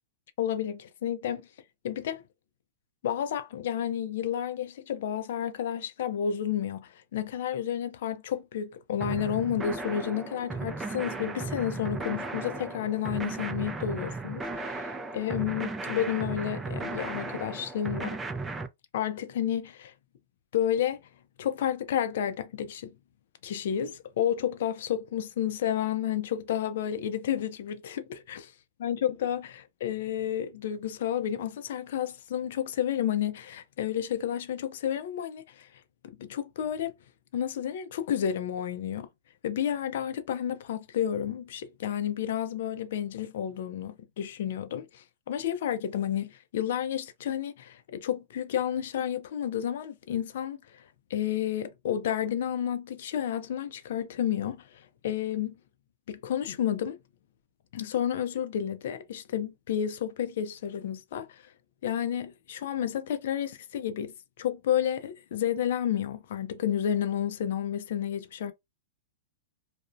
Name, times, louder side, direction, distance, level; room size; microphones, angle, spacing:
voice 1, 0.4-1.5 1.8-2.2 3.0-18.2 18.9-19.9 20.5-21.0 21.4-22.9 23.4-28.5 28.8-35.7 36.2-36.9 37.3-39.1 39.4-50.8 51.1-55.5 56.1-57.0 57.7-61.5 61.8-68.5, left 10 dB, 70° left, 0.4 m, -31 dB
sound 1, 9.0-18.7, right 3 dB, 10° right, 0.4 m, -36 dB
2.4 x 2.0 x 2.5 m
hypercardioid pair, 135°, 0 cm